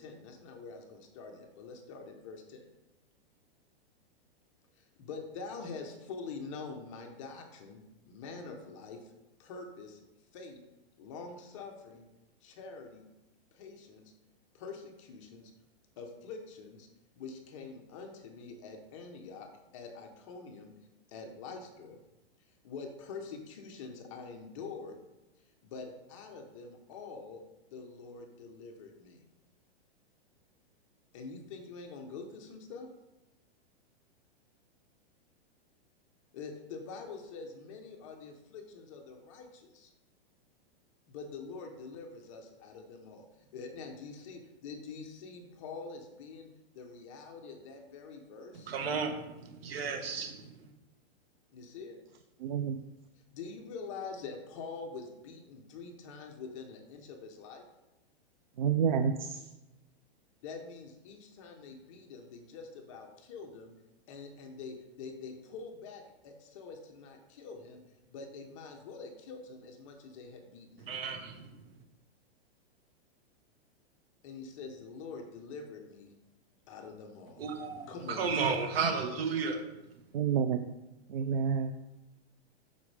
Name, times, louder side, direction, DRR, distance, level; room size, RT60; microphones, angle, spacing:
voice 1, 0.0-2.6 4.7-9.0 9.4-10.0 10.3-10.6 11.0-12.1 12.4-13.1 13.5-14.0 14.5-15.5 16.0-16.9 17.2-20.7 21.1-22.0 22.6-25.0 25.6-27.4 27.7-29.2 31.1-32.9 36.3-39.9 41.1-48.7 51.5-52.0 53.1-57.6 60.4-63.7 64.1-70.9 74.2-76.1 76.7-77.5 77.9-78.5, left 4 dB, 30° left, 3 dB, 0.8 m, -45 dB
voice 2, 48.7-50.7 70.9-71.6 77.4-79.6, right 5 dB, 65° right, 5 dB, 1.4 m, -33 dB
voice 3, 52.4-52.8 58.6-59.4 80.1-80.6 81.1-81.8, right 7 dB, 45° right, 8 dB, 0.4 m, -29 dB
8.4 x 6.1 x 3.4 m, 1.0 s
supercardioid pair, 175°, 32 cm